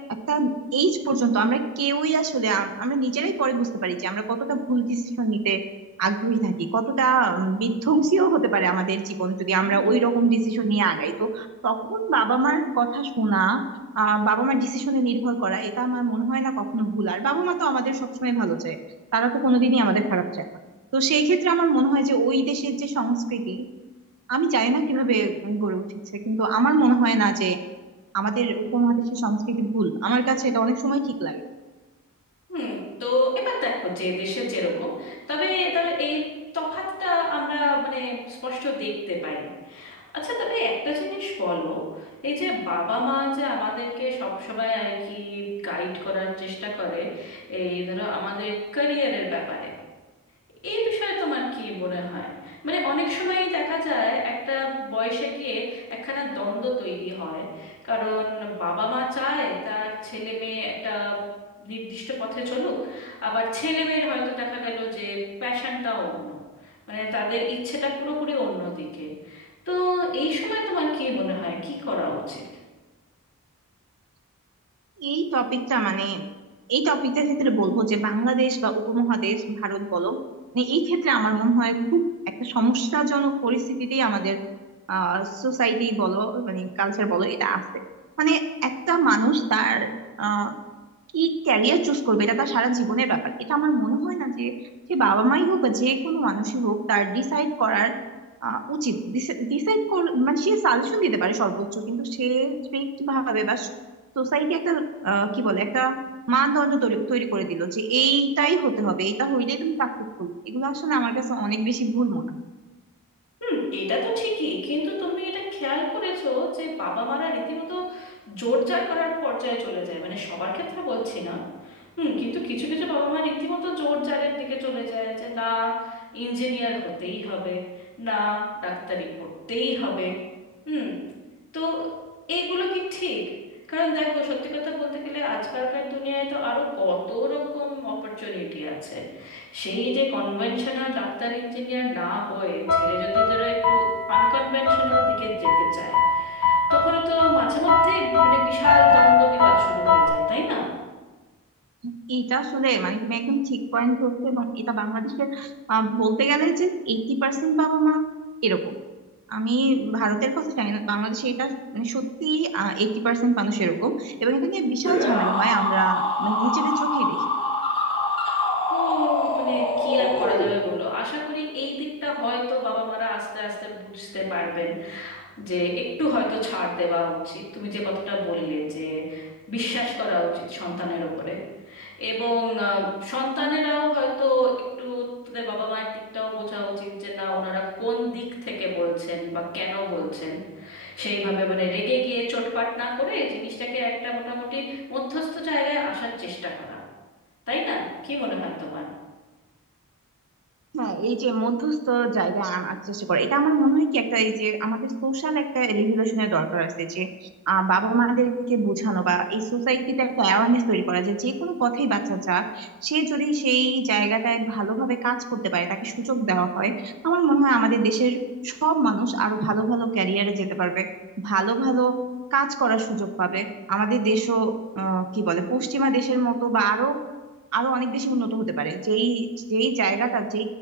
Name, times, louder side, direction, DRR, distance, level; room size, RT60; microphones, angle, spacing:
voice 1, 0.3-5.6 6.0-13.6 14.0-18.8 19.1-20.5 20.9-23.6 24.3-25.9 26.1-27.6 28.1-31.4 75.0-76.2 76.7-80.2 80.5-82.0 82.4-84.4 84.9-87.6 88.2-89.9 90.2-90.6 91.1-94.5 94.9-97.9 98.4-103.7 104.2-106.0 106.3-109.9 110.2-112.4 151.8-158.1 158.4-158.7 159.3-167.2 200.7-207.1 207.5-220.9 221.2-222.0 222.3-227.0 227.5-230.4, right 4 dB, 90° right, 9 dB, 0.6 m, -23 dB
voice 2, 32.5-36.2 36.5-49.7 50.6-61.2 61.6-72.4 113.4-130.1 130.7-130.9 131.5-131.9 132.3-133.2 133.7-150.7 168.7-181.4 181.7-184.5 184.8-196.8 197.5-198.9, left 2 dB, 60° left, -4 dB, 2.2 m, -27 dB
sound 1, 142.7-150.1, left 4 dB, 85° left, 1.3 m, -20 dB
sound 2, 164.8-170.9, left 2 dB, 25° left, 1.0 m, -24 dB
9.4 x 3.4 x 6.6 m, 1.2 s
head